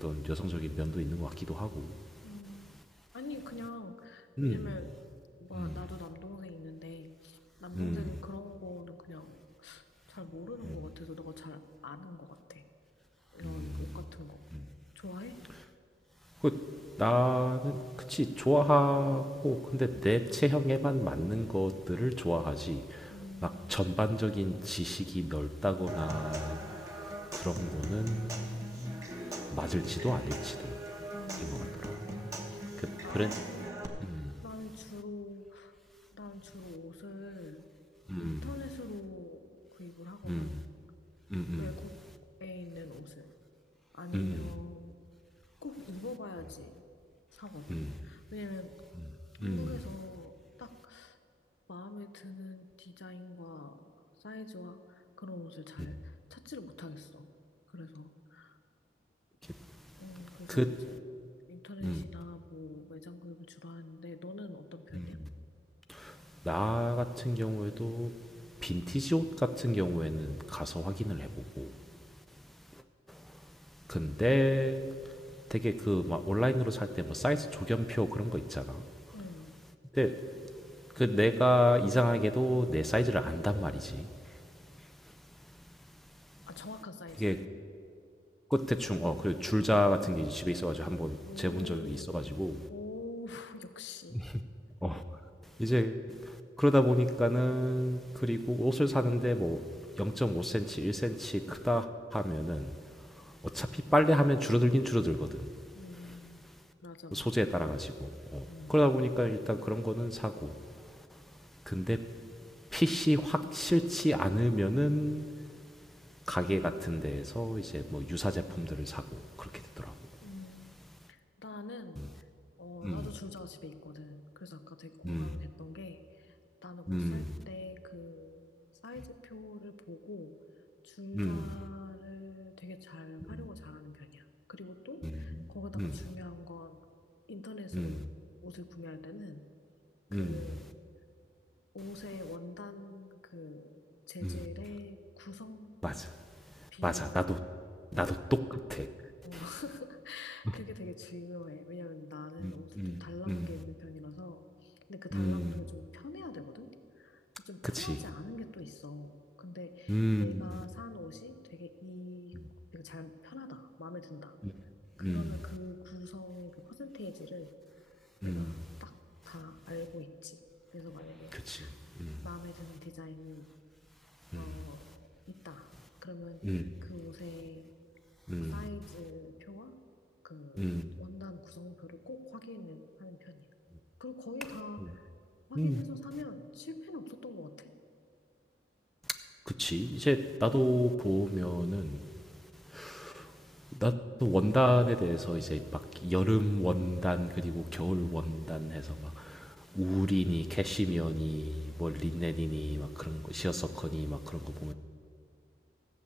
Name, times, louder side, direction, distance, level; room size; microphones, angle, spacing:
voice 1, 0.0-2.2 4.4-4.7 5.5-5.8 7.7-8.1 10.7-10.8 13.4-14.0 14.5-14.7 16.4-16.6 17.0-30.8 31.4-31.6 31.9-32.0 32.8-33.3 34.0-34.4 38.1-38.5 40.2-40.6 41.3-41.7 44.1-44.5 47.7-47.9 49.4-49.8 55.8-55.9 60.5-60.7 61.8-62.0 64.9-65.2 65.9-68.1 68.4-71.9 72.7-72.8 73.1-73.6 73.8-78.8 79.9-80.1 80.6-84.4 84.7-85.2 85.4-85.8 86.4-86.5 87.2-87.4 88.5-92.7 94.1-94.4 94.8-95.0 95.6-99.6 99.9-106.2 107.1-112.2 112.7-115.4 115.9-116.0 116.3-120.1 122.0-122.1 122.8-123.1 125.0-125.4 126.9-127.3 131.1-131.5 133.3-133.4 135.0-135.1 135.4-135.5 135.7-136.0 137.7-138.0 140.1-140.5 144.2-144.4 145.8-146.1 146.6-147.4 147.9-148.9 149.3-149.4 150.5-150.6 152.4-153.0 153.3-153.5 155.1-155.6 157.7-158.0 159.9-160.4 164.4-164.5 165.0-165.4 168.2-168.6 171.3-172.3 174.3-174.6 176.4-176.7 178.3-178.7 180.5-180.9 185.6-185.8 189.5-192.1 192.6-193.9 194.2-204.7, equal, ahead, 0.4 m, -31 dB
voice 2, 2.2-2.8 3.1-5.0 5.4-12.6 13.3-14.4 15.0-15.4 23.1-23.9 31.1-31.9 32.5-32.7 33.0-33.8 34.4-35.8 36.1-37.6 38.2-40.7 41.5-41.9 42.4-43.3 43.9-44.9 45.6-46.8 47.3-48.7 49.4-51.2 51.7-57.3 57.7-58.6 60.0-61.0 61.5-65.2 79.1-79.5 86.5-87.4 91.2-92.3 92.7-94.2 105.7-106.5 106.8-107.2 108.5-108.8 120.2-120.8 121.1-122.2 122.6-130.3 130.8-136.8 137.3-138.1 138.4-139.4 140.1-140.7 141.7-145.9 146.7-147.2 147.9-148.2 149.2-156.7 157.0-162.3 162.7-164.4 165.0-167.5 168.2-169.0 169.3-170.4 170.7-171.7 172.2-173.5 174.3-174.9 175.3-175.7 176.0-177.6 178.4-179.8 180.2-180.7 181.0-183.5 184.0-185.1 185.5-187.8, left 2 dB, 75° left, 0.7 m, -45 dB
Human voice / Acoustic guitar / Percussion, 25.9-33.9, right 1 dB, 15° right, 1.0 m, -41 dB
14.0 x 7.1 x 8.3 m
head